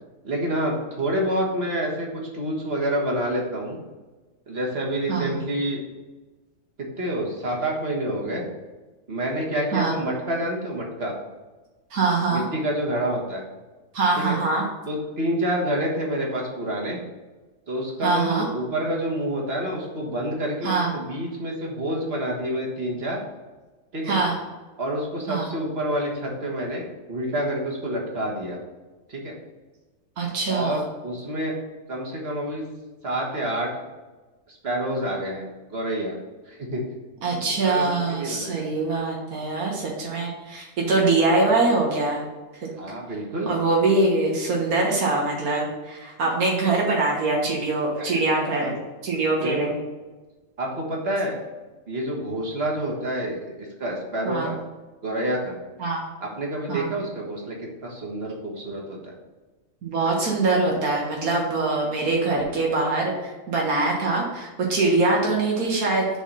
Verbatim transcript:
लेकिन हाँ, थोड़े बहुत मैं ऐसे कुछ टूल्स वगैरह बना लेता हूँ। जैसे अभी हाँ रिसेंटली, कितने हो सात आठ महीने हो गए, मैंने क्या किया था, हाँ मटका जानते हो, मटका, हाँ मिट्टी हाँ का जो घड़ा होता है, हाँ ठीक है। हाँ हाँ तो तीन चार घड़े थे मेरे पास पुराने। तो उसका हाँ जो हाँ ऊपर का जो मुंह होता है ना, उसको बंद करके उसके हाँ बीच में से होल्स बना दिए मैंने तीन चार, ठीक है। हाँ और उसको सबसे हाँ। ऊपर वाली छत पे मैंने उल्टा करके उसको लटका दिया, ठीक है। अच्छा। और उसमें कम से कम अभी सात या आठ स्पैरोज आ गए हैं, गौरैया। अच्छा, वही उसी के लिए बनाए। सही बात है यार, सच में। ये तो डी आई वाई हो गया। हाँ बिल्कुल। और वो भी सुंदर सा, मतलब आपने घर बना दिया चिड़ियों चिड़िया हाँ घर, चिड़ियों के लिए। बिल्कुल। आपको पता है, ये जो घोंसला जो होता है इसका, स्पैरो हाँ का, गौरैया का, हाँ आपने कभी हाँ। देखा उसका घोंसला कितना सुंदर खूबसूरत होता है? बहुत सुंदर होता है, मतलब अ, मेरे घर के बाहर बनाया था। वो चिड़िया तो नहीं थी शायद,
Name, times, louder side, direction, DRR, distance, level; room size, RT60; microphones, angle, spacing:
voice 1, 0.2-2.1 2.3-3.8 4.5-5.8 7.0-8.4 9.1-11.1 12.3-13.4 14.2-14.4 14.9-17.0 17.7-23.2 23.9-24.2 24.8-28.6 29.1-29.3 30.5-31.5 31.9-32.6 33.0-33.7 34.5-36.1 36.4-36.8 37.6-38.6 42.8-43.5 48.0-48.2 48.5-48.7 49.4-49.7 50.6-51.3 51.9-54.6 55.0-55.6 56.2-57.5 57.8-59.1, right 1 dB, 45° right, -2 dB, 1.7 m, -28 dB
voice 2, 5.1-5.4 9.7-10.0 11.9-12.4 13.9-14.7 18.0-18.4 20.6-20.9 24.1-24.4 25.3-25.5 30.2-30.8 37.2-42.2 43.5-48.8 49.0-49.7 54.3-54.5 55.8-56.0 56.7-56.9 59.8-66.1, right 3 dB, 80° right, -2 dB, 1.9 m, -23 dB
6.2 x 4.2 x 6.2 m, 1.2 s
omnidirectional pair, 1.5 m